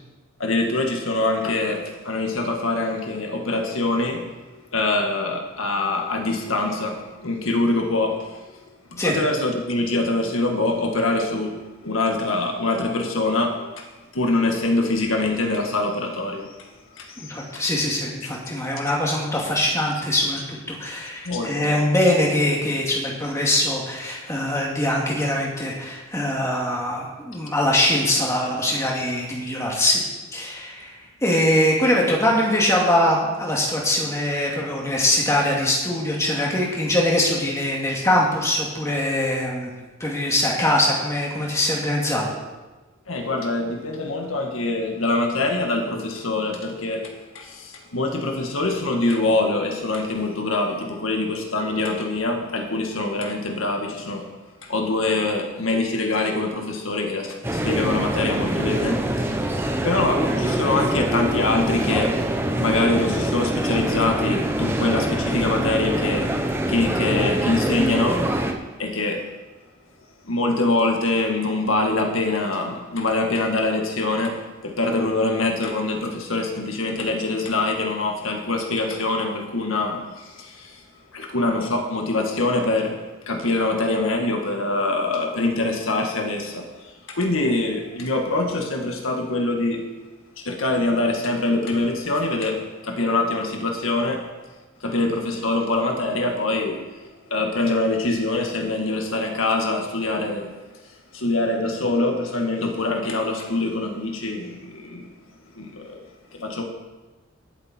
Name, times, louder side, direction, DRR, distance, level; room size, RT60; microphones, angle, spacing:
voice 1, 0.4-8.4 8.9-16.6 17.0-17.2 17.5-17.6 21.2-21.8 43.1-54.3 54.6-59.3 59.8-62.2 62.6-66.4 66.7-68.3 68.8-69.3 70.3-80.8 81.1-89.9 90.4-94.3 94.8-96.9 97.3-100.6 101.1-105.1 105.5-106.0 106.3-106.6, left 2 dB, 90° left, 2 dB, 1.8 m, -24 dB
voice 2, 17.2-30.0 30.3-39.7 40.0-42.3, left 1 dB, 15° left, -2 dB, 2.5 m, -22 dB
sound 1, 57.4-68.5, right 1 dB, 10° right, 1.0 m, -24 dB
19.0 x 7.8 x 4.5 m, 1.2 s
head